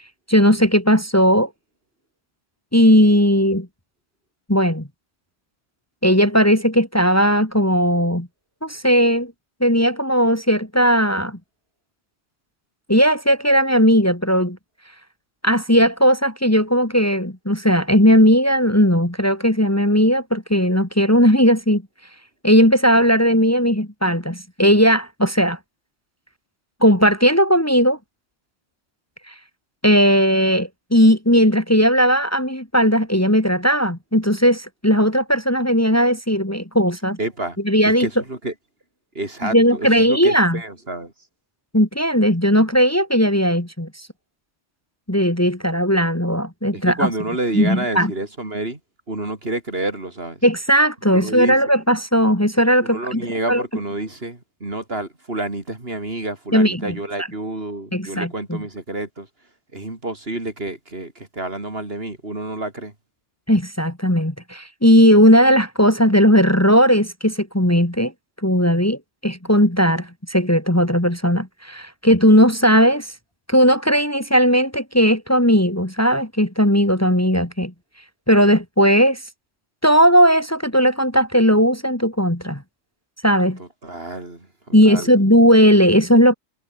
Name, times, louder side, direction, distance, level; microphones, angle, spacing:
voice 1, 0.3-1.5 2.7-3.7 4.5-4.8 6.0-8.3 8.6-9.3 9.6-11.4 12.9-14.6 15.4-21.8 22.4-25.6 26.8-28.0 29.3-29.4 29.8-37.2 37.6-38.1 39.5-40.6 41.7-44.1 45.1-47.1 47.5-48.1 50.4-53.6 56.5-57.3 57.9-58.6 63.5-68.1 68.4-73.1 73.5-77.7 78.3-79.2 79.8-82.6 83.2-83.6 84.7-86.3, equal, 10° left, 2.6 m, -17 dB
voice 2, 37.2-37.6 37.9-38.5 39.1-41.1 46.7-48.8 49.1-50.4 51.1-51.6 52.8-59.3 59.7-62.9 83.6-84.5 84.8-85.1, right 2 dB, 50° right, 4.3 m, -29 dB
omnidirectional pair, 1.3 m